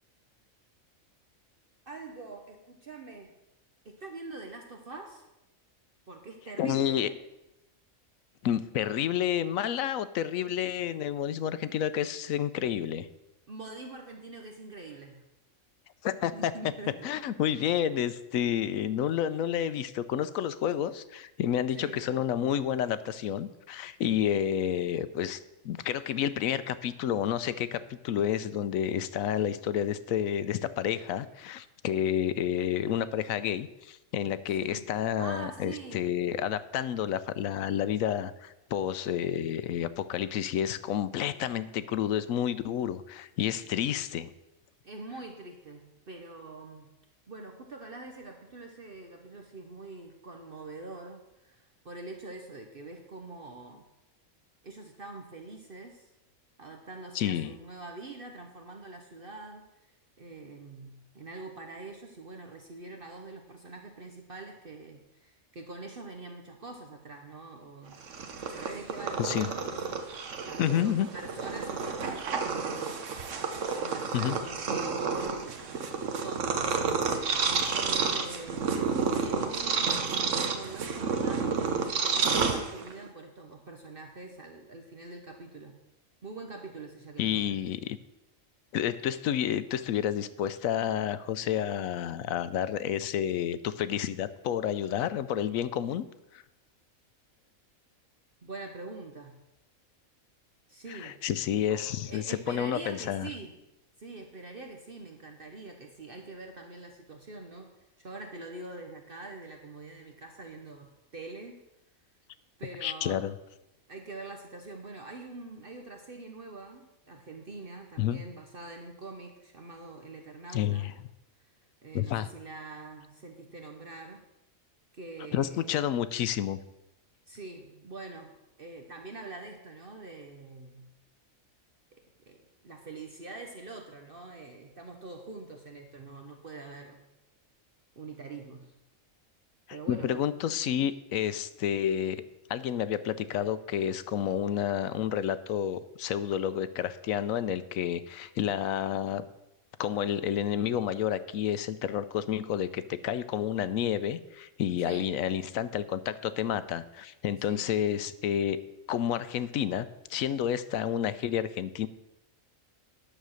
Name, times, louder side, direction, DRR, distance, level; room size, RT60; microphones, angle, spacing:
voice 1, 1.9-3.3 3.8-5.3 6.1-7.2 13.5-15.2 16.3-17.1 21.7-22.0 34.5-34.9 35.2-36.1 44.8-47.0 47.3-53.8 54.6-56.1 56.6-59.7 60.2-68.0 68.4-73.0 73.8-75.8 76.1-76.7 77.4-85.8 86.2-87.6 98.4-99.4 100.7-101.2 101.7-103.6 104.0-107.7 108.0-111.6 112.6-113.3 113.9-120.9 121.4-121.5 121.8-124.3 124.9-125.8 127.3-130.9 131.9-137.1 138.0-138.7 139.7-140.3 154.8-155.1 157.5-157.7, right 3 dB, 45° right, 3 dB, 1.0 m, -44 dB
voice 2, 6.6-7.1 8.4-13.1 16.0-16.5 17.0-44.3 57.1-57.5 69.2-69.5 70.6-71.1 74.1-74.4 87.2-88.0 88.7-96.1 96.3-96.4 100.9-103.3 112.8-113.3 118.0-118.2 120.5-120.9 121.9-122.3 125.3-126.6 139.9-142.2 142.5-149.3 149.8-158.6 158.9-161.9, left 10 dB, 80° left, 14 dB, 1.0 m, -30 dB
Purr, 67.9-83.1, right 5 dB, 65° right, 1.3 m, -30 dB
10.0 x 6.5 x 6.3 m, 0.93 s
omnidirectional pair, 1.4 m